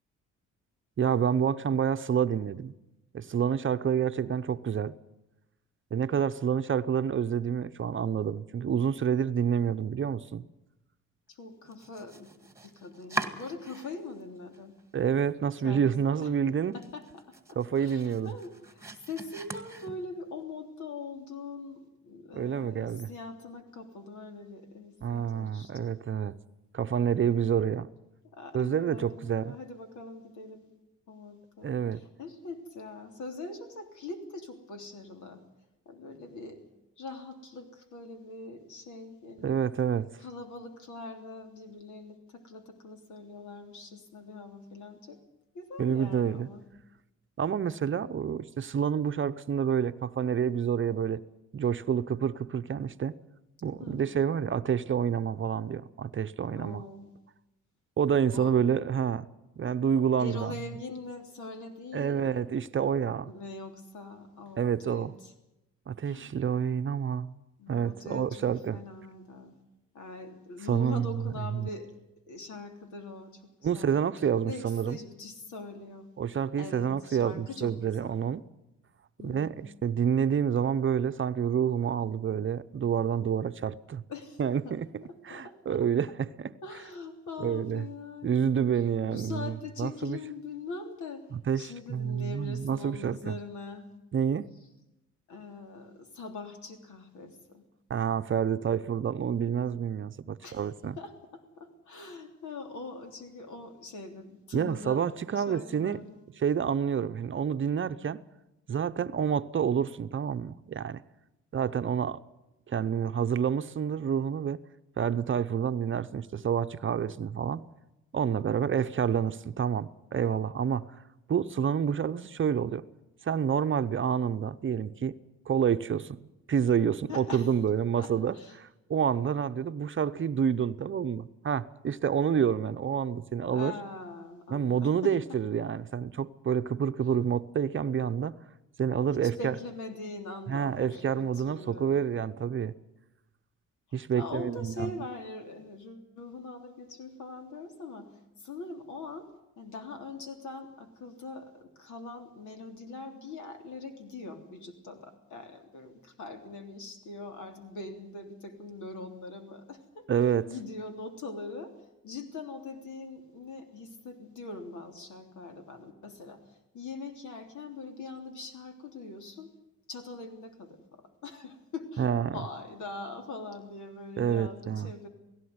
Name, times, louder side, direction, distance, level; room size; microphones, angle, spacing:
voice 1, 1.0-2.7 3.1-4.9 5.9-10.4 14.9-16.7 17.6-18.3 22.3-23.1 25.0-26.4 26.7-27.9 28.5-29.6 31.6-32.0 39.4-40.1 45.8-46.5 47.4-51.2 51.5-53.2 53.6-56.8 58.0-59.3 59.6-60.5 61.9-63.3 64.6-65.1 65.9-67.3 67.7-68.8 70.7-71.2 71.5-71.7 73.6-75.0 76.2-78.4 79.2-84.0 84.4-86.5 87.4-87.9 88.2-90.2 91.5-93.3 94.1-94.5 97.9-101.0 104.5-106.0 106.4-108.2 108.7-111.0 111.5-112.2 112.7-114.6 115.0-117.6 118.1-121.0 121.3-122.8 123.2-125.2 125.5-126.2 126.5-128.4 128.9-133.7 134.5-138.4 138.8-139.5 140.5-142.7 143.9-145.0 160.1-160.5 172.0-172.4 174.2-174.9, right 8 dB, 40° right, 0.8 m, -28 dB
voice 2, 11.3-12.3 12.6-14.7 15.6-15.8 16.2-16.3 16.7-25.9 28.3-30.7 31.1-35.4 35.9-36.6 37.0-39.6 40.2-45.2 45.5-46.6 53.8-54.0 56.6-57.1 58.3-58.5 60.2-62.4 63.3-65.3 66.0-66.5 67.6-69.6 69.9-71.9 72.3-74.0 74.4-76.1 76.6-78.2 79.2-79.5 84.1-84.7 85.0-85.8 86.6-88.5 89.0-91.2 91.6-93.9 95.3-97.6 100.4-100.7 101.0-105.0 105.3-106.2 127.1-127.5 128.0-128.6 133.5-135.4 139.2-142.2 143.9-149.3 149.6-160.1 160.5-161.7 162.0-169.5 169.9-172.1 172.3-175.1, left 3 dB, 75° left, 3.5 m, -42 dB
Domestic sounds home sounds, 11.6-14.2 14.5-15.3 15.6-15.7 16.2-16.3 16.6-20.3, right 3 dB, 10° right, 2.0 m, -41 dB
17.5 x 16.5 x 9.6 m
cardioid pair, 90°, 30 cm